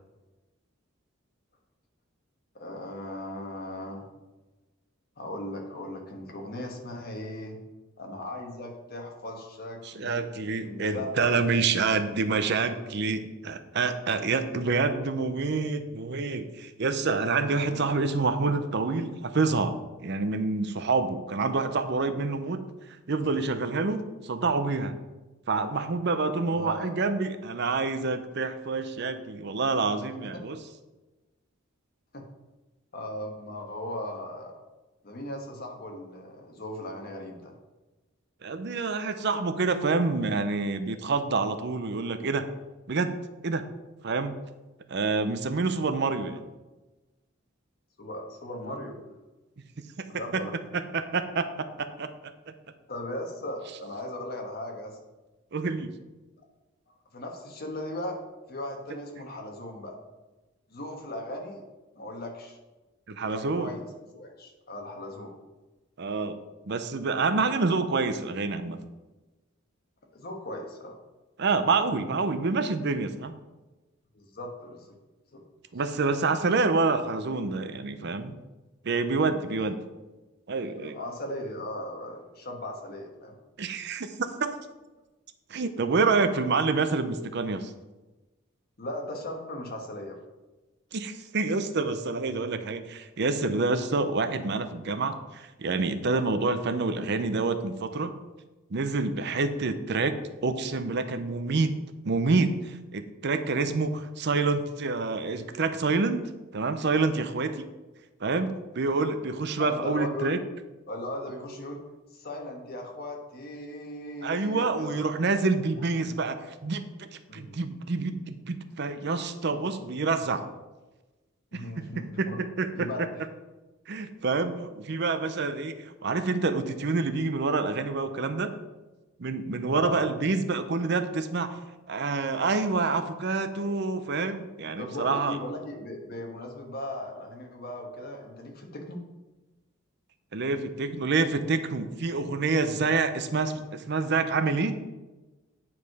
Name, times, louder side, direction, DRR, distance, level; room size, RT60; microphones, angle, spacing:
voice 1, 2.5-4.1 5.2-7.6 8.0-10.2 10.6-11.4 14.5-14.6 17.6-18.1 26.5-26.9 30.3-30.4 32.1-32.3 32.9-34.6 35.0-37.6 48.0-49.0 50.1-50.5 52.9-55.0 57.1-58.2 58.5-60.0 60.7-61.6 62.0-62.6 63.2-63.9 64.1-65.3 70.1-71.0 74.1-74.9 75.3-75.4 79.5-79.8 80.5-83.3 88.8-90.2 109.6-110.3 110.9-111.8 112.1-115.3 117.3-117.5 121.5-122.4 122.7-123.1 129.7-130.0 134.8-139.0, left 1 dB, 50° left, 2 dB, 1.4 m, -38 dB
voice 2, 9.8-19.8 20.0-22.6 23.1-24.9 25.5-30.6 38.4-42.4 42.9-43.2 43.4-43.6 44.0-44.3 44.9-46.4 50.9-51.4 51.8-52.5 55.5-55.9 63.1-63.7 66.0-66.4 66.7-68.8 71.4-73.3 75.7-78.4 78.8-79.8 80.5-81.0 83.6-84.5 85.5-87.7 90.9-98.1 98.7-100.1 100.4-101.7 102.0-107.7 108.2-110.4 114.2-116.4 116.6-117.1 117.3-120.4 121.5-121.6 122.2-122.3 122.6-122.9 123.9-128.5 129.2-131.6 131.9-135.4 140.3-144.8, right 4 dB, 55° right, 10 dB, 0.6 m, -27 dB
9.2 x 4.8 x 4.8 m, 1.1 s
head